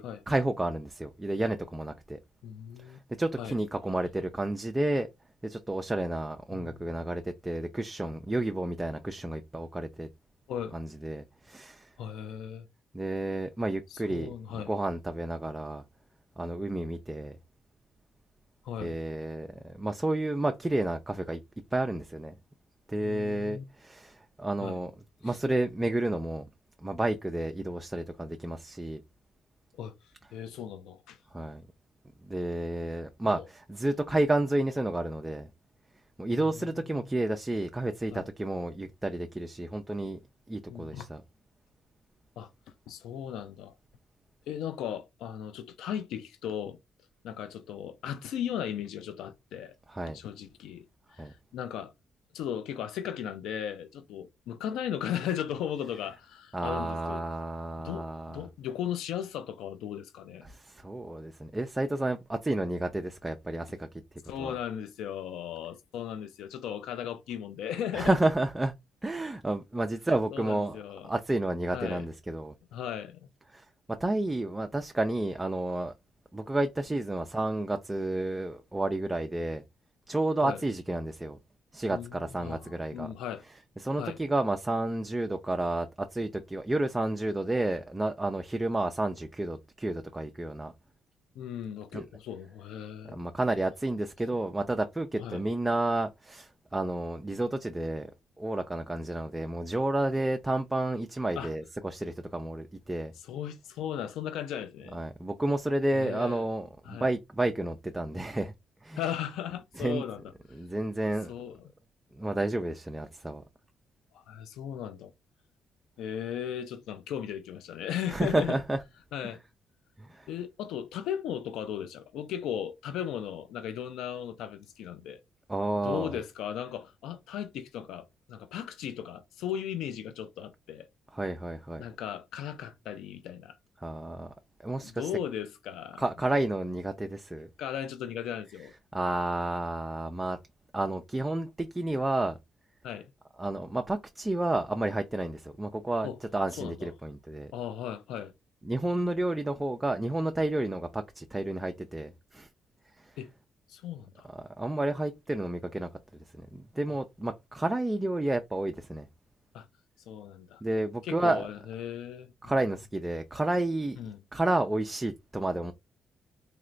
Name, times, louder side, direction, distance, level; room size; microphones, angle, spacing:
voice 1, 0.3-2.2 2.9-5.1 5.4-10.1 10.7-11.9 12.9-15.8 16.4-17.4 18.8-21.4 21.7-22.3 22.9-24.9 25.2-26.5 26.8-29.0 31.3-31.6 32.3-35.5 36.2-40.2 40.5-41.2 49.9-50.2 51.2-51.3 56.5-58.5 60.4-63.9 64.4-64.5 67.9-68.7 69.0-70.8 71.1-72.5 73.5-75.9 76.3-79.6 80.1-81.4 81.7-83.1 83.8-90.7 91.9-92.0 93.1-98.1 98.4-103.1 104.9-108.5 108.8-109.0 109.8-110.0 110.5-111.3 112.2-113.4 118.1-118.8 120.0-120.3 125.5-126.2 131.1-131.8 133.8-134.3 134.6-135.1 136.0-137.5 138.9-140.4 140.7-142.4 143.4-147.5 148.6-152.5 153.0-153.1 154.3-155.9 156.4-159.0 160.6-161.5 162.4-164.0 164.3-165.7, right 2 dB, 15° right, 0.4 m, -31 dB
voice 2, 2.4-3.0 3.4-3.5 6.5-7.0 10.5-10.8 12.0-12.7 13.9-14.7 18.6-19.0 23.0-23.7 24.6-24.8 25.2-25.4 29.7-31.2 33.3-33.5 36.3-36.5 37.0-37.1 38.1-38.2 40.7-41.1 42.4-42.5 42.9-43.8 44.5-46.8 47.2-49.7 50.1-51.9 52.3-57.2 57.8-60.4 64.2-68.2 70.3-71.1 71.7-72.0 72.7-73.3 80.4-80.6 81.9-83.4 84.0-84.2 91.4-93.2 95.2-95.4 101.4-101.5 103.2-105.0 105.9-106.5 106.8-107.1 109.0-110.2 110.5-110.6 111.3-111.6 114.1-115.1 116.0-118.6 119.1-119.4 120.3-125.2 125.8-130.9 131.8-133.6 134.8-136.0 137.6-138.7 142.8-143.1 146.0-146.2 146.6-146.9 147.5-148.3 153.2-153.3 153.7-154.3 159.5-159.7 160.1-160.6 161.0-162.3 164.0-164.2, left 9 dB, 85° left, 0.4 m, -37 dB
3.2 x 2.9 x 2.5 m
cardioid pair, 90°, 0 cm